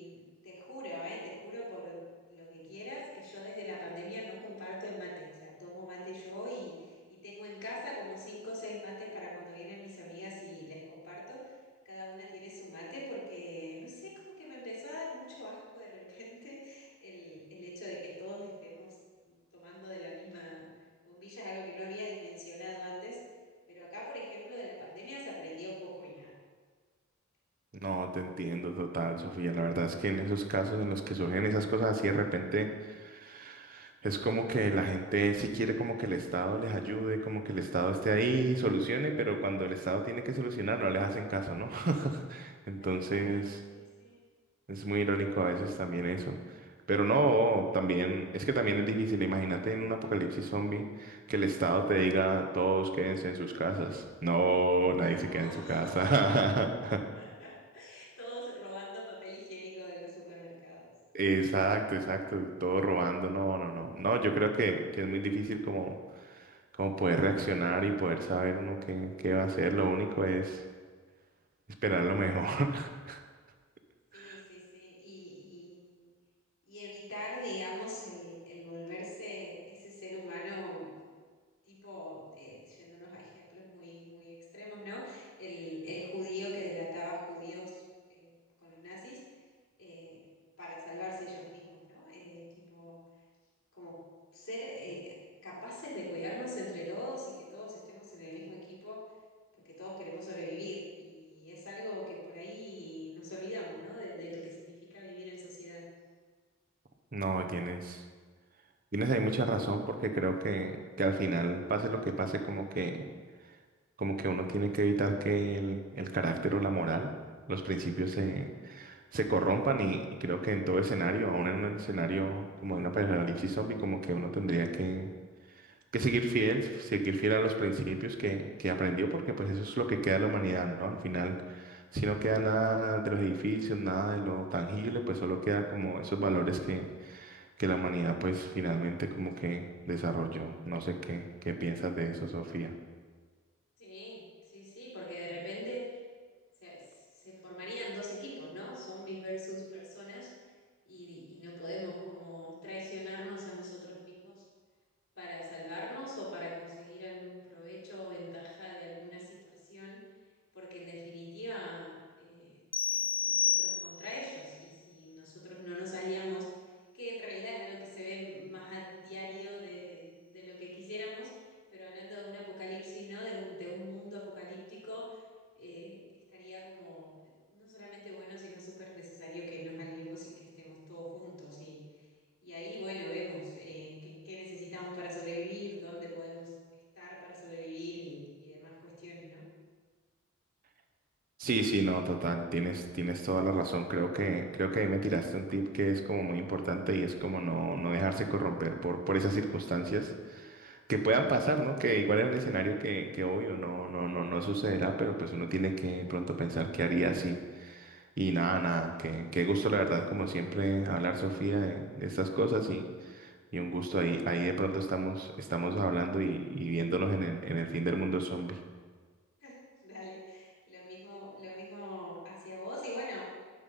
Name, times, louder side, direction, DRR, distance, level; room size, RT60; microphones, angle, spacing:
voice 1, 0.0-2.0 2.3-11.5 11.9-18.9 19.3-20.7 21.0-23.2 23.7-26.3 42.8-43.4 43.7-44.2 55.1-56.4 57.1-60.9 74.1-76.1 76.7-80.9 81.7-87.8 88.1-88.3 88.6-89.2 89.8-90.2 90.6-93.0 93.7-94.0 94.3-95.1 95.4-99.0 99.6-105.8 143.8-145.8 146.6-146.8 147.2-150.3 150.9-154.4 155.2-160.0 160.5-162.6 162.9-166.5 166.9-171.3 171.7-175.2 175.6-176.0 176.3-181.8 182.4-186.5 186.9-189.4 219.4-223.2, left 1 dB, 80° left, -5 dB, 3.3 m, -43 dB
voice 2, 27.8-43.6 44.7-46.6 46.9-57.0 61.1-70.6 71.8-73.2 74.1-74.4 107.1-108.0 108.9-113.1 114.0-117.1 117.5-125.1 125.9-142.7 191.4-218.6, right 2 dB, 45° right, 7 dB, 0.8 m, -31 dB
sound 1, 162.7-164.3, left 8 dB, 25° left, 0.9 m, -30 dB
12.0 x 5.3 x 5.5 m, 1.5 s
head